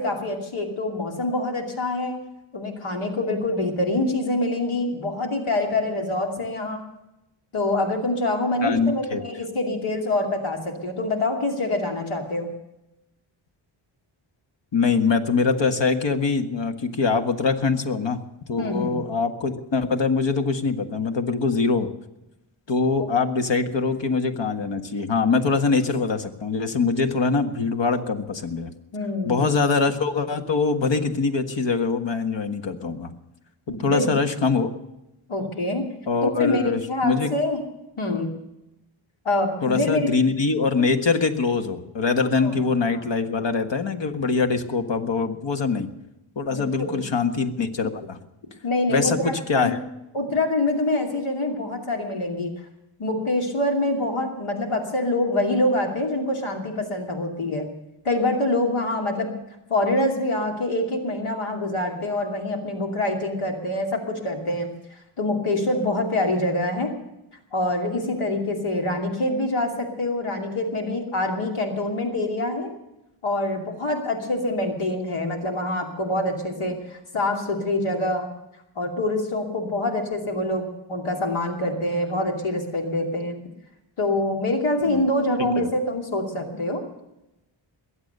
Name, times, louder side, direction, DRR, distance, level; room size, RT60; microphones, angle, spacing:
voice 1, 0.0-2.2 2.5-6.8 7.5-12.5 18.6-19.0 28.9-29.6 33.7-34.1 35.3-35.9 36.2-37.6 38.0-38.3 39.2-40.1 42.3-42.5 42.9-43.0 46.5-47.0 48.6-49.8 50.1-52.5 53.0-57.7 58.0-59.3 59.7-64.7 65.2-66.9 67.5-72.7 73.2-78.3 78.8-83.4 84.0-86.8, left 2 dB, 80° left, 2 dB, 2.7 m, -25 dB
voice 2, 8.6-9.2 14.7-18.2 18.5-21.9 22.7-28.7 29.2-33.1 33.8-34.7 36.1-37.4 39.6-45.9 46.3-48.2 48.9-49.8 84.8-85.0 85.4-85.7, left 4 dB, 60° left, 7 dB, 1.7 m, -23 dB
21.5 x 8.3 x 6.7 m, 0.91 s
cardioid pair, 75°, 50 cm